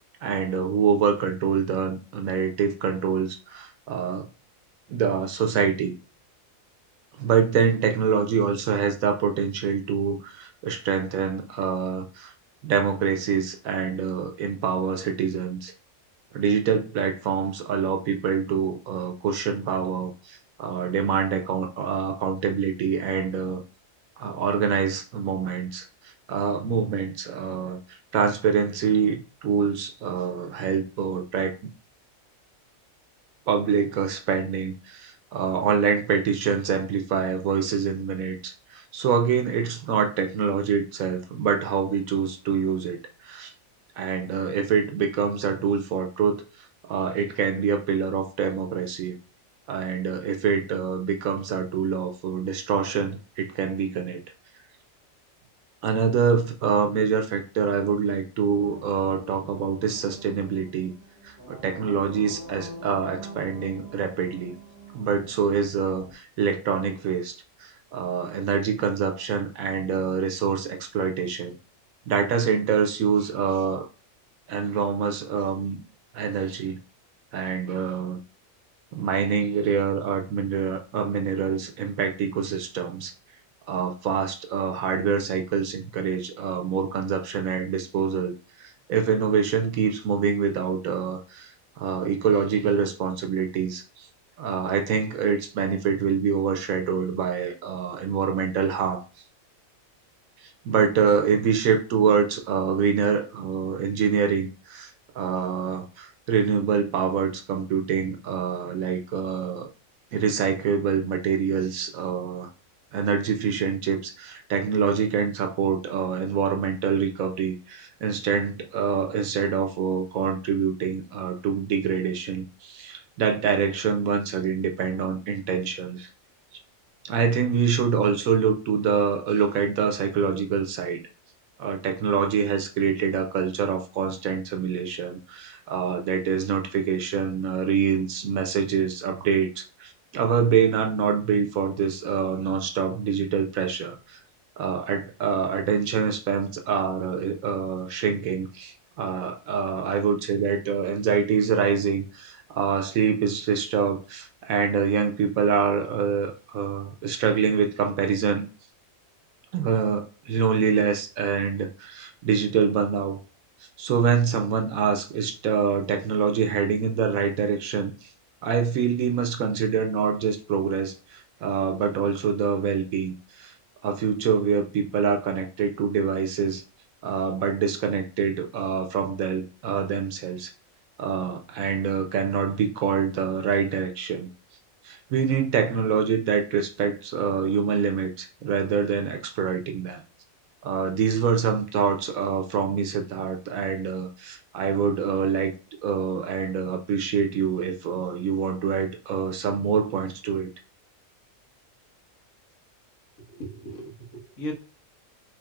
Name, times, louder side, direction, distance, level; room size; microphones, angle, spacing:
voice 1, 0.2-4.3 4.9-5.9 7.2-12.3 12.6-15.7 16.3-23.6 24.2-25.9 26.3-31.7 33.5-43.5 44.0-46.4 46.9-49.2 49.7-54.2 55.8-60.9 61.2-64.5 64.9-67.3 67.6-71.5 72.1-73.9 74.5-75.8 76.1-76.8 77.3-78.2 78.9-83.1 83.7-91.5 91.8-93.8 94.4-99.0 100.6-109.7 110.1-112.5 112.9-126.1 127.0-131.0 131.6-144.2 144.6-158.5 159.5-163.2 163.8-167.9 168.4-173.5 173.8-176.6 177.0-180.5 181.0-184.3 184.8-190.0 190.6-195.5 195.8-200.5, right 7 dB, 85° right, 1.1 m, -25 dB
sound 1, 58.5-66.1, right 1 dB, 35° left, 1.3 m, -44 dB
voice 2, 203.3-204.5, equal, 80° left, 1.6 m, -37 dB
4.8 x 2.8 x 2.4 m
omnidirectional pair, 1.4 m